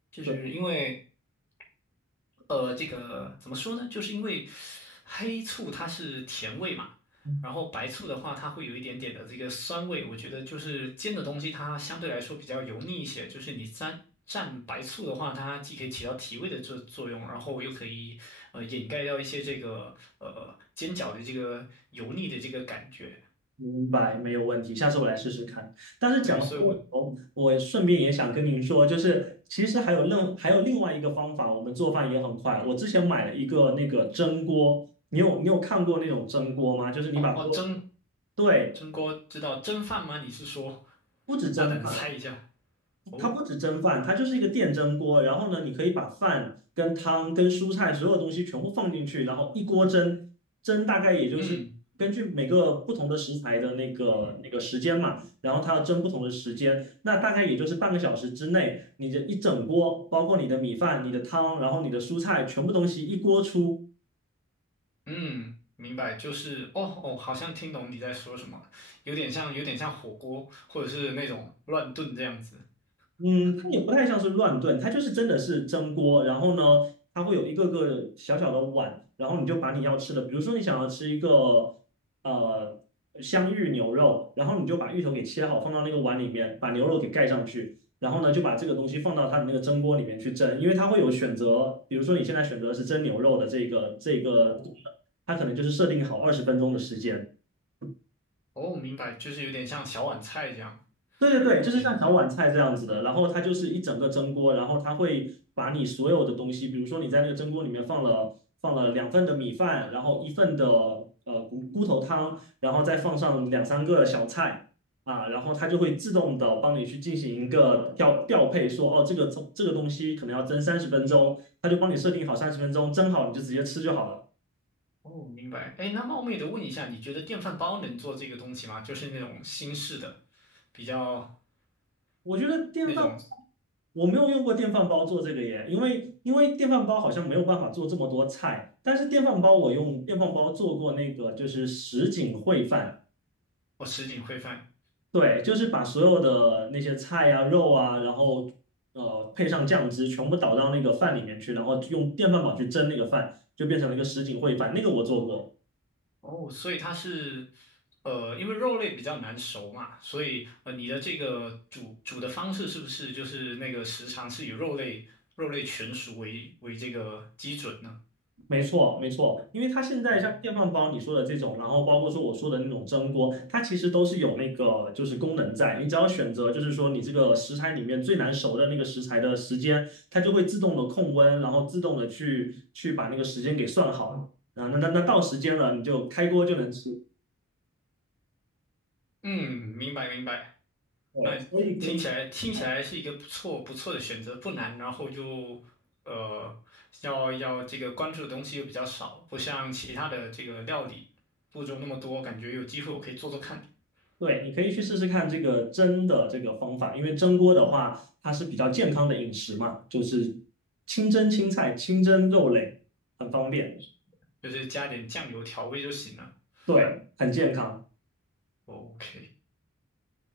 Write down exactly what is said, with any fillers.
就是因为，呃，这个怎么说呢？就是因为黑醋它是甜味嘛，然后白醋的话，它会有一点点的这个酸味。我觉得就是煎的东西，它相对来说比较油腻一些。就是你蘸蘸白醋的话，它既可以起到提味的作作用，然后又可以呃掩盖掉一些这个呃煎饺的这个油腻的这个感觉。明白，没有问题，下次我来试试看。但是讲对，到过所以我头，我顺便也想跟您说，就是其实还有另还有另外一个方法，我们做饭也很快。我之前买了一个那个蒸锅，你有你有看过那种蒸锅吗？就是你把哦哦锅，蒸对，蒸锅知道蒸饭吗？你是说？不止大胆蒸饭，猜一下。哦，它不止蒸饭，它就是一个电蒸锅。然后呢，你可以把饭跟汤跟蔬菜所有东西全部放进去，然后一锅蒸，蒸大概也就是嗯根据每个不同的食材的那个那个时间嘛，然后它要蒸不同的时间，那大概也就是半个小时之内，你这一整锅，包括你的米饭、你的汤，然后你的蔬菜，全部东西一锅出。嗯，明白，就是哦哦，好像听懂你在说什么了，有点像有点像火锅，或者是那种乱炖这样子。嗯，它也不太像是乱炖，它就是真的是蒸锅，然后呢，它会有一个个小小的碗，然后你就把你要吃的，比如说你想要吃一个呃香芋牛肉，然后你就把芋头给切好放到那个碗里面，把牛肉给盖上去，然后呢就把这个东西放到它的那个蒸锅里面去蒸，因为它会有选择，比如说你现在选择的是蒸牛肉的这个这个功能，它可能就是设定好二十分钟的时间。哦，明白，就是有点像小碗菜这样。对对对，就是像小碗菜这样子的，然后它就是一整个蒸锅，然后它会把你所有的东西，比如说你在那个蒸锅里面放了放了两份的米饭，然后一份的呃骨骨头汤，然后再放上两三个小菜啊，然后它就会自动的帮你去进行一个调调配说，哦这个这个东西可能要蒸三十分钟，它就帮你设定好三十分钟，蒸好你就直接吃就好了。哦，明白。哎，那冒昧的问一下，你觉得电饭煲能做这个东西吗？就是那种新式的，比较我觉得电饭那种。我没有用过电饭煲做这个耶，因为因为电饭煲好像没有办法做这么多菜，但是电饭煲我用电饭煲做过那个就是什锦烩饭，哦什锦烩饭。对，就是把所有的那些菜啊肉啊，然后呃配上酱汁，全部倒到那个饭里面去，然后用电饭煲去蒸那个饭，就变成了一个什锦烩饭，那个我做过。哦，所以它是，呃，因为肉类比较难熟嘛，所以呃，你的这个煮煮的方式是不是就是那个时长是以肉类肉类全熟为为这个基准呢？没错，没错，因为它现在像电饭煲你说的这种，然后包括说我说的那种蒸锅，它其实都是有那个就是功能在，你只要选择就是说你这个食材里面最难熟的那个食材的时间，它就会自动的控温，然后自动的去去把那个时间给算好，啊，那那那到时间了你就开锅就能吃。嗯，明白明白。那对，所以可以。听起来听起来是一个不错不错的选择，不难，然后就呃要要这个关注的东西又比较少，不像其他的这个料理步骤那么多，感觉有机会我可以做做看。对，你可以去试试看这个蒸的这个方法，因为蒸锅的话，它是比较健康的饮食嘛，就是清蒸青菜、清蒸肉类，很方便，就是加点酱油调味就行了。对，很健康。OK。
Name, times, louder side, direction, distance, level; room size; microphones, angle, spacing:
voice 1, 0.1-1.0 2.5-6.9 7.4-14.0 14.3-23.2 26.2-26.7 37.2-37.8 38.8-40.9 41.6-42.4 43.1-43.3 51.3-51.7 65.1-65.5 65.8-72.6 94.5-94.7 98.6-100.8 101.6-101.8 125.0-130.2 130.5-131.3 132.9-133.2 143.8-144.6 156.2-157.7 158.0-168.0 170.1-170.4 189.2-190.5 191.2-191.4 191.8-195.6 196.1-201.0 201.5-203.6 214.4-216.3 216.6-216.7 218.7-219.3, left 1 dB, 10° left, 2.2 m, -35 dB
voice 2, 23.6-34.8 35.1-37.5 38.4-38.8 41.3-42.0 43.2-50.2 50.6-51.6 52.0-63.8 73.2-76.9 77.1-81.7 82.2-82.8 83.1-87.7 88.0-94.6 95.3-97.2 101.2-108.3 108.6-114.6 115.1-124.2 132.2-133.1 133.9-142.9 145.1-148.5 148.9-153.3 153.6-155.5 168.5-179.9 180.1-184.2 184.6-187.0 191.1-192.0 204.2-210.4 210.9-212.7 213.2-213.8 216.7-217.8, equal, 80° right, 1.4 m, -25 dB
7.4 x 3.4 x 4.9 m
head